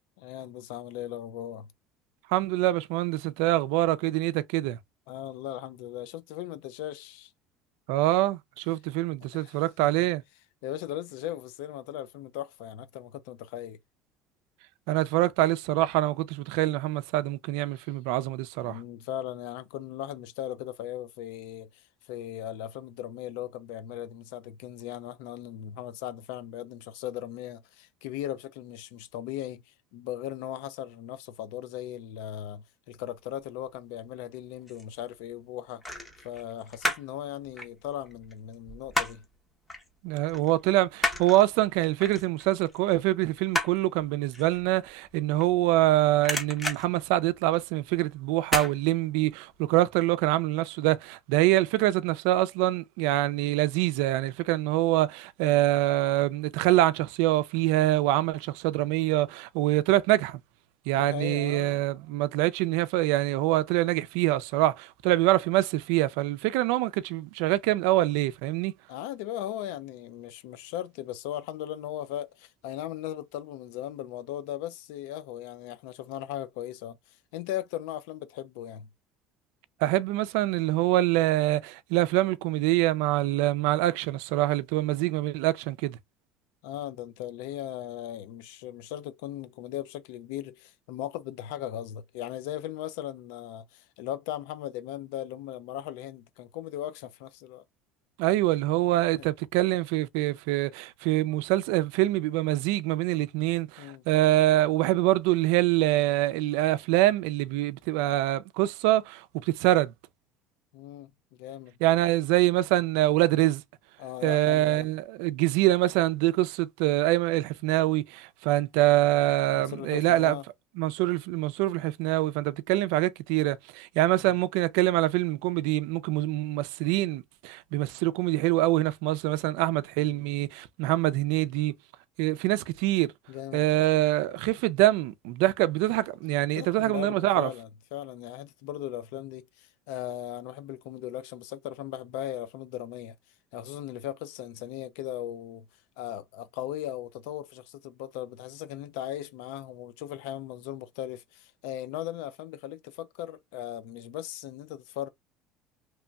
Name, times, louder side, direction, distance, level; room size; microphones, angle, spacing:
voice 1, 0.2-1.7 5.1-7.3 9.3-9.9 10.6-13.8 18.6-35.8 36.2-39.2 61.1-61.8 68.9-78.9 86.6-97.6 99.2-99.3 103.8-104.0 110.7-111.8 114.0-114.9 119.5-120.4 124.2-124.4 130.0-130.2 133.3-133.8 136.5-143.2 143.5-145.7 146.0-155.1, left 12 dB, 85° left, 0.4 m, -38 dB
voice 2, 2.3-4.8 7.9-10.2 14.9-18.8 40.0-60.4 60.9-68.7 79.8-86.0 98.2-109.9 111.8-113.6 114.2-120.4 120.8-131.7 132.2-133.1 133.5-137.5, right 16 dB, 85° right, 0.3 m, -25 dB
sound 1, 34.3-35.0 35.8-37.2 37.5-39.3 39.7-39.9 40.2-45.9 46.1-47.8 48.4-48.7 49.1-49.2, left 1 dB, 15° left, 0.8 m, -32 dB
2.9 x 2.6 x 2.2 m
cardioid pair, 125°, 0 cm